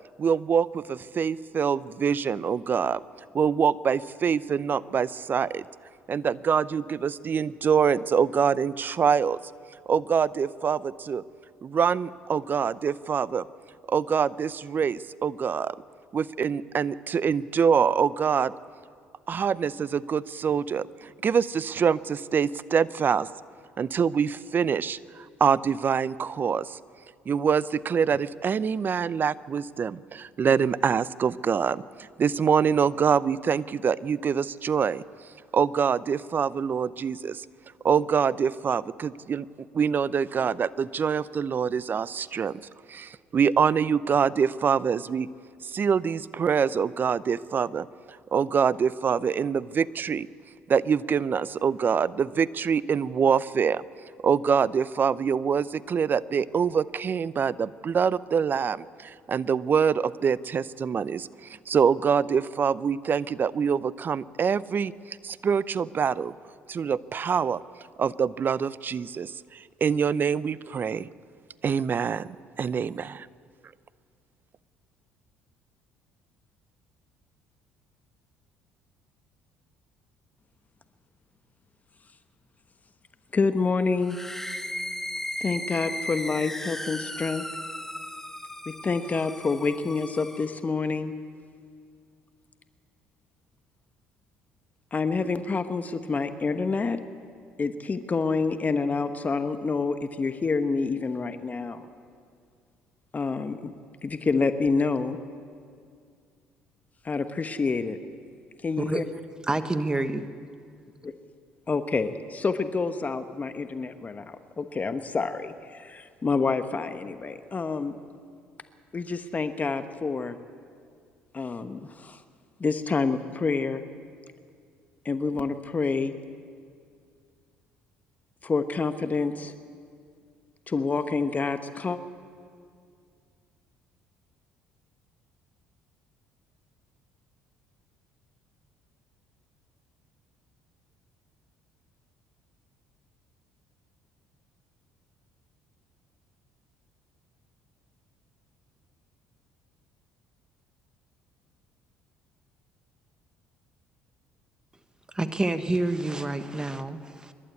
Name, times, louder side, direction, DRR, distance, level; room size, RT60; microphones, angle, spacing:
voice 1, 0.2-3.0 3.3-5.6 6.1-9.4 9.9-11.2 11.6-13.5 13.9-15.8 16.1-18.5 19.3-23.3 23.8-26.8 27.3-31.8 32.2-35.0 35.5-37.4 37.8-39.5 39.7-42.5 42.9-45.3 45.6-47.9 48.3-50.3 50.7-53.8 54.2-61.3 61.7-66.3 66.7-67.6 68.0-71.1 71.6-72.3 72.6-73.3, right 6 dB, 40° right, 19 dB, 0.6 m, -25 dB
voice 2, 83.3-84.2 85.4-87.4 88.7-91.1 94.9-97.0 97.6-101.9 103.1-103.7 104.0-105.2 107.0-108.0 108.6-109.0 111.7-118.0 118.9-120.4 121.3-122.2 122.6-123.8 125.0-126.1 128.4-129.5 130.7-132.0, left 4 dB, 30° left, 9 dB, 1.2 m, -27 dB
sound 1, 84.0-90.6, left 1 dB, 5° left, 1.4 m, -36 dB
voice 3, 109.5-110.3 155.1-157.3, right 2 dB, 15° right, 10 dB, 1.3 m, -28 dB
27.0 x 12.0 x 8.4 m, 2.2 s
hypercardioid pair, 65°, 5 cm